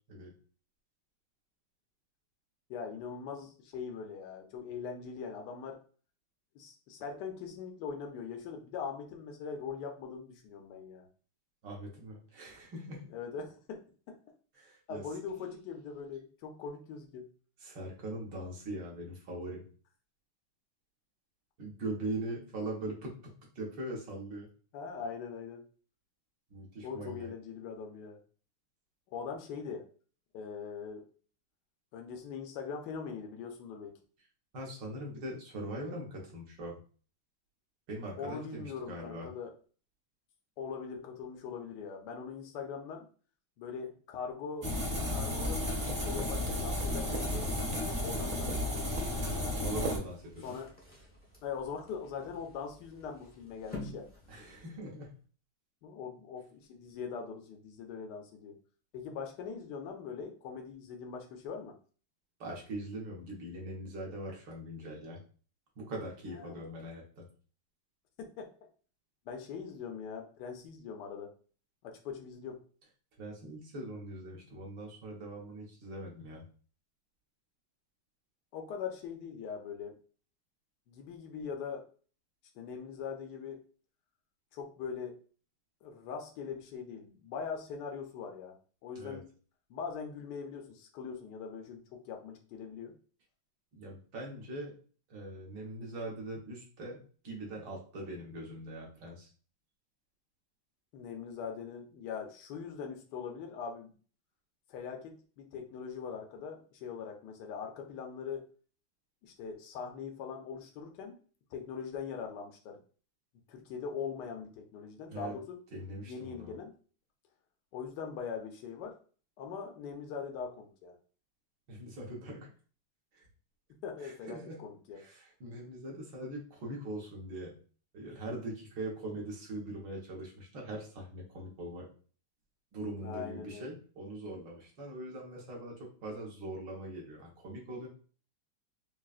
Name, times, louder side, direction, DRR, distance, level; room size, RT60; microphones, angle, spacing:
voice 1, 2.7-5.8 6.5-11.1 13.1-13.8 14.1-14.2 14.9-17.3 24.7-25.6 26.8-28.2 29.1-29.9 30.3-31.1 31.9-33.9 38.2-39.5 40.6-43.1 43.6-44.7 45.1-47.6 48.0-48.7 50.4-50.8 51.4-54.1 55.8-58.6 58.9-61.7 66.3-66.7 68.4-68.5 69.3-71.3 71.8-72.6 78.5-80.0 80.9-81.8 82.6-83.6 84.5-85.2 85.8-88.5 88.8-89.3 89.7-92.9 100.9-103.9 104.7-108.4 109.2-111.2 111.5-112.8 113.5-115.6 116.0-116.7 117.7-119.0 119.4-121.0 123.8-125.0 133.0-133.7, left 6 dB, 80° left, 3 dB, 0.9 m, -41 dB
voice 2, 11.6-13.0 14.6-15.0 17.6-19.6 21.6-23.1 23.6-24.5 26.5-27.3 34.5-36.8 37.9-39.3 49.2-50.6 54.3-55.1 62.4-65.2 65.8-67.0 73.2-76.4 89.0-89.2 93.7-94.7 95.1-97.0 97.2-99.3 115.1-115.3 115.7-116.5 121.7-122.5 123.2-123.3 124.0-124.6 125.0-127.5 127.9-131.9 132.7-137.9, right 1 dB, 60° right, -1 dB, 1.6 m, -41 dB
sound 1, 44.6-50.0, left 1 dB, 40° right, 0.8 m, -33 dB
sound 2, 44.9-50.4, right 4 dB, 90° right, 0.8 m, -46 dB
sound 3, 48.9-55.1, left 2 dB, 10° left, 0.5 m, -50 dB
5.0 x 2.3 x 2.3 m, 0.40 s
omnidirectional pair, 2.4 m